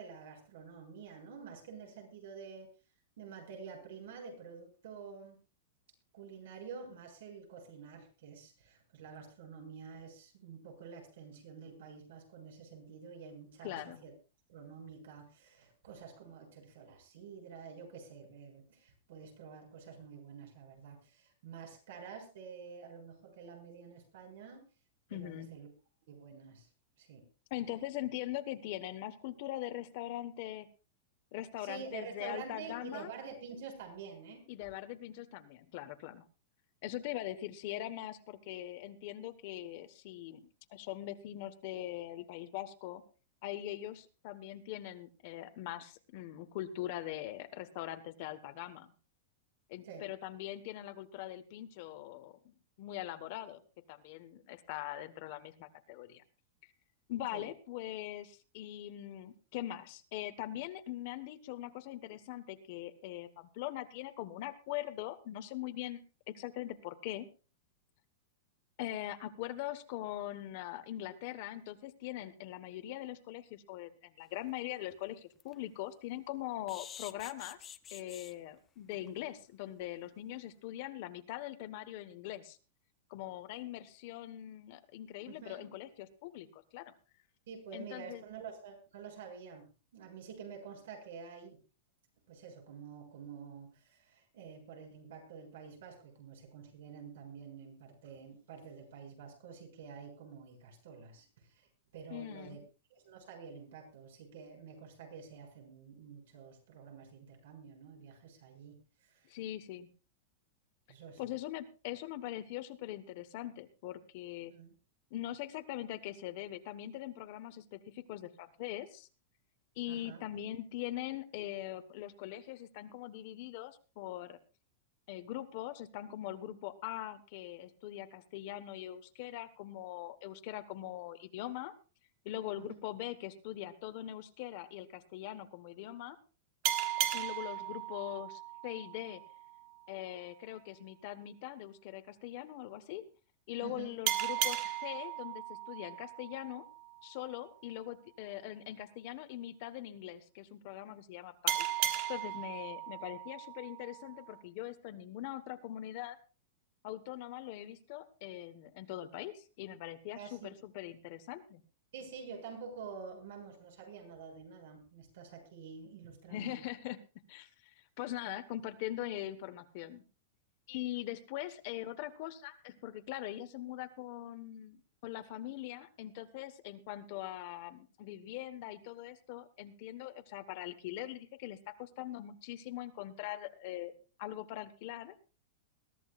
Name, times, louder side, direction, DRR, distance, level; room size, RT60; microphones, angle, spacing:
voice 1, 0.0-2.7 3.2-5.3 6.1-14.1 14.5-24.7 25.1-25.7 26.1-26.7 27.0-27.3 31.6-34.4 49.8-50.1 57.3-57.5 85.3-85.7 87.5-91.6 92.3-102.6 102.9-109.3 110.9-111.4 114.5-114.7 119.9-120.2 132.5-132.8 143.6-144.0 160.1-160.6 161.9-166.6 168.2-168.4, right 6 dB, 65° right, 3 dB, 6.8 m, -49 dB
voice 2, 13.6-14.0 25.1-25.5 27.5-30.7 31.3-33.1 34.5-36.2 36.8-43.0 43.4-48.9 49.7-53.6 53.9-56.2 57.1-66.0 66.3-67.3 68.8-77.6 77.9-82.6 83.1-86.9 87.7-88.2 102.1-102.6 109.3-109.9 111.2-114.5 115.1-119.1 119.8-124.4 125.1-131.7 132.2-136.2 137.1-139.2 139.9-143.0 143.5-146.7 147.0-151.7 152.1-156.2 156.8-161.6 166.3-167.0 167.3-170.0 170.7-183.9 184.2-185.1, left 14 dB, 45° left, 11 dB, 1.3 m, -42 dB
sound 1, 74.4-74.5 74.9-75.0 75.4-75.5 76.7-78.3 78.9-79.1 79.4-79.5 79.8-79.9, left 9 dB, 15° left, 0.6 m, -48 dB
sound 2, 136.6-139.9 144.1-147.3 151.5-154.4, right 12 dB, 40° right, 1.3 m, -36 dB
21.5 x 14.0 x 2.4 m, 0.34 s
supercardioid pair, 170°, 0 cm